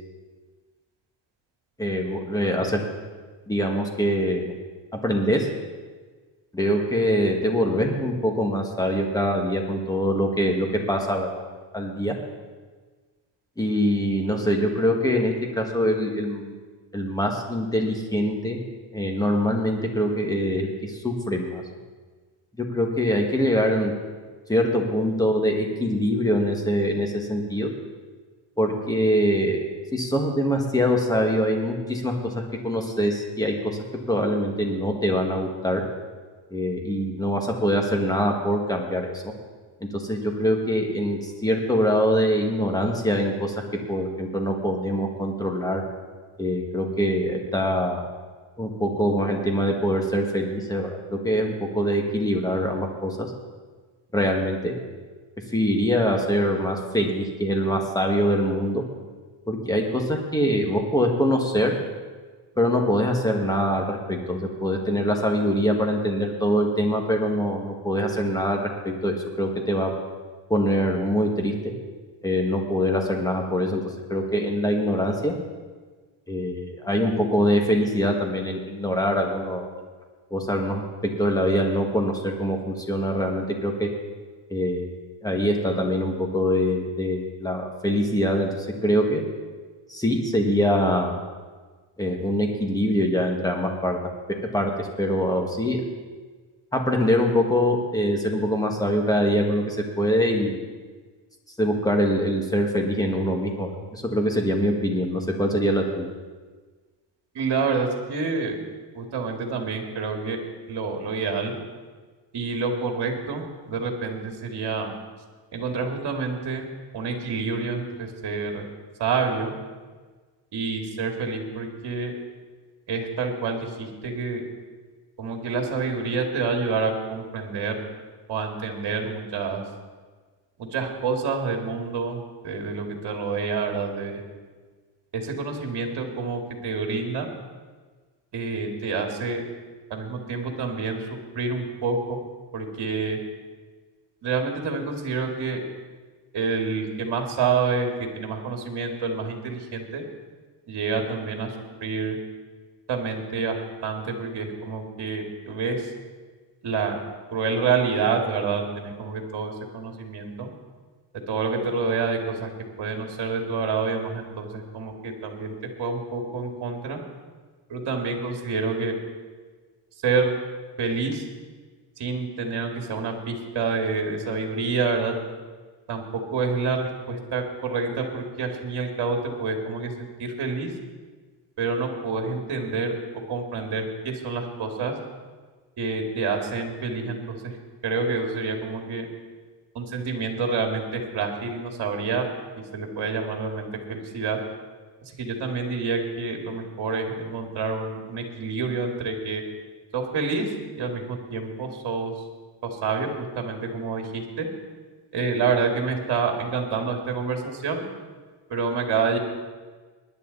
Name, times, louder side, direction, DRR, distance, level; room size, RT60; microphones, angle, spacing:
voice 1, 1.8-2.9 3.5-4.5 4.9-5.5 6.5-11.5 11.7-12.1 13.6-16.6 16.9-18.6 18.9-21.6 22.6-23.9 24.5-27.7 28.6-29.7 29.9-33.5 34.1-35.8 36.5-39.3 39.9-43.6 43.9-45.8 46.4-48.1 48.6-53.3 54.1-54.7 55.5-58.8 59.5-61.8 62.6-69.9 70.5-71.7 72.2-73.8 74.1-75.3 76.3-79.9 80.3-83.9 84.5-85.0 85.2-89.2 89.9-91.2 92.0-94.0 94.5-95.8 96.7-100.6 101.6-106.1, equal, 5° left, 2 dB, 2.0 m, -24 dB
voice 2, 107.3-108.6 108.9-110.4 110.7-111.6 112.3-114.9 115.5-116.7 116.9-118.7 119.0-119.6 120.5-122.1 122.9-124.4 125.2-127.7 128.3-129.6 130.6-134.2 135.1-137.3 138.3-139.4 139.9-141.1 141.4-142.2 142.5-143.2 144.2-145.6 146.3-150.0 150.7-152.2 152.9-155.9 156.6-157.0 157.3-160.5 161.3-162.5 162.8-167.0 167.7-169.0 170.0-170.4 170.8-171.2 172.0-175.1 175.9-180.7 181.6-183.0 183.3-184.9 185.8-187.6 187.8-189.1 189.7-192.3 192.7-194.4 195.2-199.4 199.9-200.5 200.8-202.1 202.7-204.5 205.1-207.8 208.5-209.2, right 4 dB, 55° right, 3 dB, 2.4 m, -28 dB
20.0 x 10.5 x 4.1 m, 1.4 s
cardioid pair, 130°, 49 cm